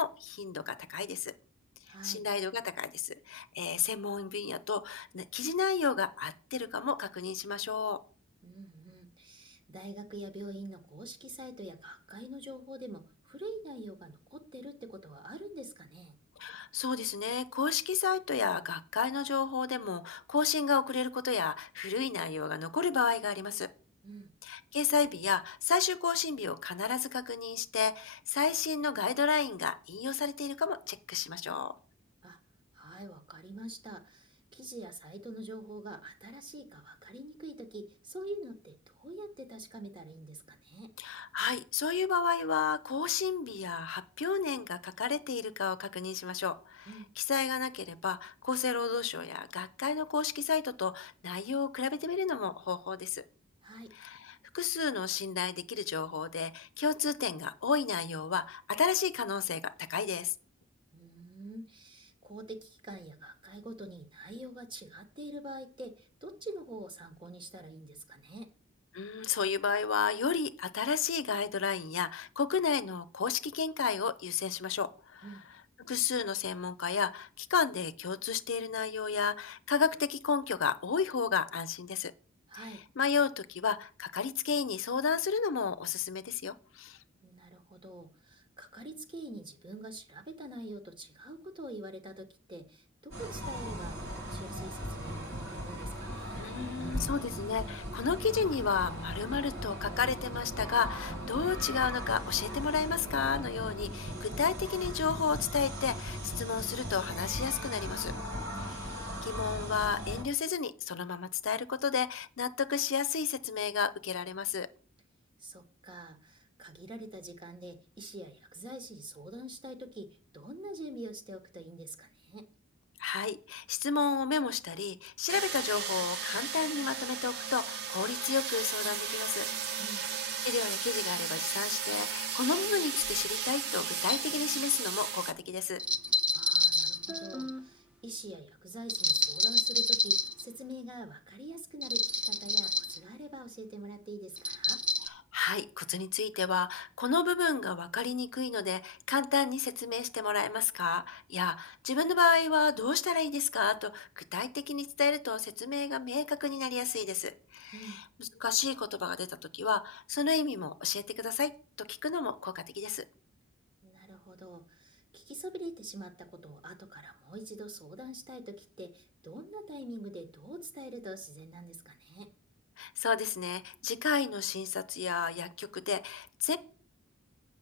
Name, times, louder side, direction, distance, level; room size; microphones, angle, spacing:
voice 1, 0.0-1.3 2.0-8.0 16.4-23.7 24.5-31.7 41.0-46.9 47.3-53.2 53.9-60.3 68.9-75.3 75.8-82.1 83.0-87.0 96.3-108.1 108.7-108.8 109.2-114.7 123.0-129.8 130.4-135.8 145.3-157.8 158.2-161.5 161.8-163.0 172.8-176.6, left 6 dB, 75° left, 0.6 m, -32 dB
voice 2, 1.9-2.2 8.4-16.2 24.0-24.3 32.2-32.4 32.7-40.9 46.9-47.1 53.6-53.9 60.9-68.5 75.2-75.4 82.5-82.8 87.2-96.4 108.5-108.8 115.4-122.5 129.8-130.0 136.3-144.8 157.7-158.0 163.8-172.3, right 1 dB, 25° right, 1.2 m, -45 dB
sound 1, 93.1-110.2, equal, 75° right, 4.4 m, -39 dB
sound 2, 125.3-135.3, right 8 dB, 55° right, 0.7 m, -35 dB
sound 3, 133.1-133.2 134.0-134.3 135.8-137.6 138.9-140.4 141.8-143.0 144.4-145.1, left 2 dB, 5° right, 0.5 m, -29 dB
8.2 x 6.1 x 5.6 m
head